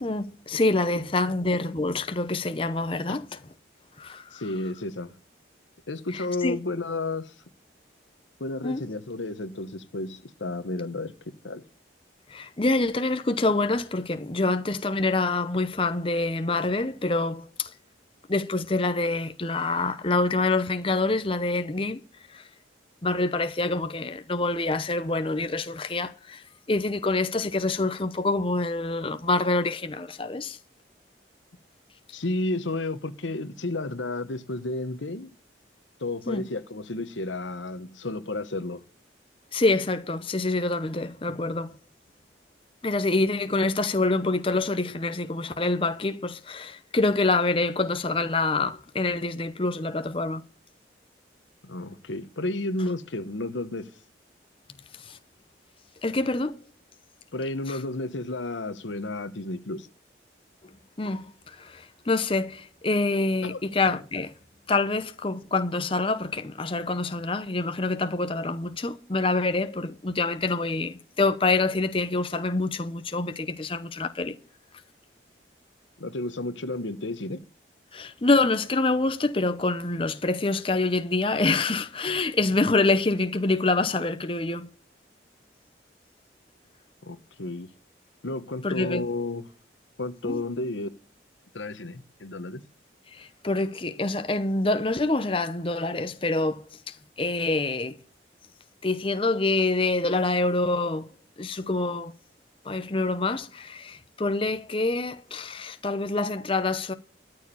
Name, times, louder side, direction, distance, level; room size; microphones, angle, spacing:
voice 1, 0.0-3.4 4.0-4.4 6.1-6.6 8.6-8.8 12.3-17.7 18.3-22.0 22.3-22.5 23.0-30.6 36.3-36.5 39.5-41.8 42.8-50.4 55.0-55.2 56.0-56.6 57.7-57.8 61.0-64.3 64.7-74.4 77.9-84.7 88.6-89.1 90.2-90.4 93.1-98.0 98.8-101.1 101.4-102.1 102.6-106.9, left 2 dB, 30° left, 0.7 m, -26 dB
voice 2, 4.3-5.1 5.9-7.3 8.4-11.6 32.1-35.3 36.0-38.8 51.6-53.9 57.3-59.9 63.4-63.6 76.0-77.4 87.0-87.7 88.2-89.4 90.0-90.9 91.5-92.6, left 2 dB, 85° left, 1.1 m, -32 dB
13.5 x 4.8 x 8.5 m
head